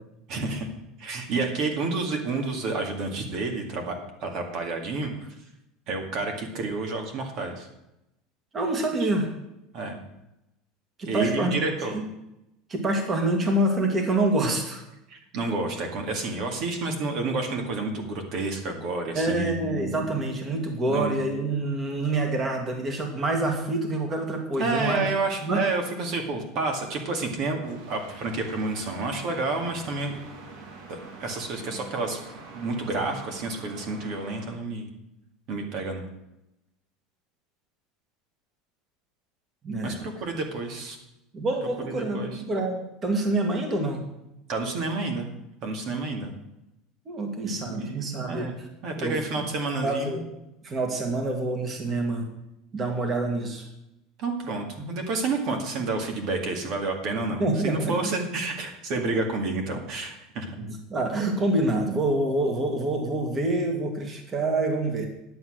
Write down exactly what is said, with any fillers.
E aqui, um dos, um dos ajudantes dele, traba- atrapalhadinho, é o cara que criou os Jogos Mortais. Ah, eu não sabia. É. Que Ele e o particular, diretor. que, que particularmente é uma franquia que eu não gosto. Não gosta. É, quando- assim, eu assisto, mas não- eu não gosto quando é coisa muito grotesca, gore, assim. É, exatamente, muito gore, Não. aí não, não me agrada, me deixa mais aflito que qualquer outra coisa. Não é, É, eu acho. não É, eu é- fico assim, pô, passa. Tipo assim, que nem a, a franquia Premonição. Eu acho legal, mas também essas coisas que é só aquelas muito gráficas, assim, as coisas assim, muito violentas, não me, não me pega, não. Mas né? procure depois. Vou, vou Procure procurar, vou depois. procurar. Tá no cinema ainda ou não? Tá no cinema ainda. Tá no cinema ainda. Oh, quem sabe, quem sabe É, é, eu, peguei final de semanazinho. final final de semana eu vou no cinema dar uma olhada nisso. Então pronto. Depois você me conta, você me dá o feedback aí se valeu a pena ou não. Se não for, você, você briga comigo, então. Ah, combinado. Vou, vou, vou, vou, vou ver, vou criticar e vamos ver.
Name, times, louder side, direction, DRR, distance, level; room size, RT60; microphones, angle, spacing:
voice 1, 0.3-0.7 1.0-4.0 4.2-5.1 5.9-7.7 9.0-9.1 9.7-10.0 11.0-12.0 15.1-20.2 20.9-21.2 24.6-30.2 30.9-32.2 32.5-34.9 35.5-36.1 39.8-41.0 41.9-42.4 44.5-45.3 45.6-46.3 47.4-48.6 48.8-50.2 54.2-60.6, right 3 dB, 50° right, 3 dB, 2.1 m, -30 dB
voice 2, 8.5-9.3 11.0-11.6 11.9-12.0 12.7-14.8 19.1-25.1 25.4-25.6 39.6-40.0 41.3-44.1 47.1-48.5 49.0-49.4 49.8-50.2 50.6-52.3 52.7-53.7 57.4-58.2 60.6-65.1, right 2 dB, 25° right, 3 dB, 2.0 m, -26 dB
sound 1, 27.6-34.4, right 4 dB, 70° right, 2.4 m, -44 dB
11.0 x 8.0 x 6.4 m, 0.88 s
supercardioid pair, 140°, 0 cm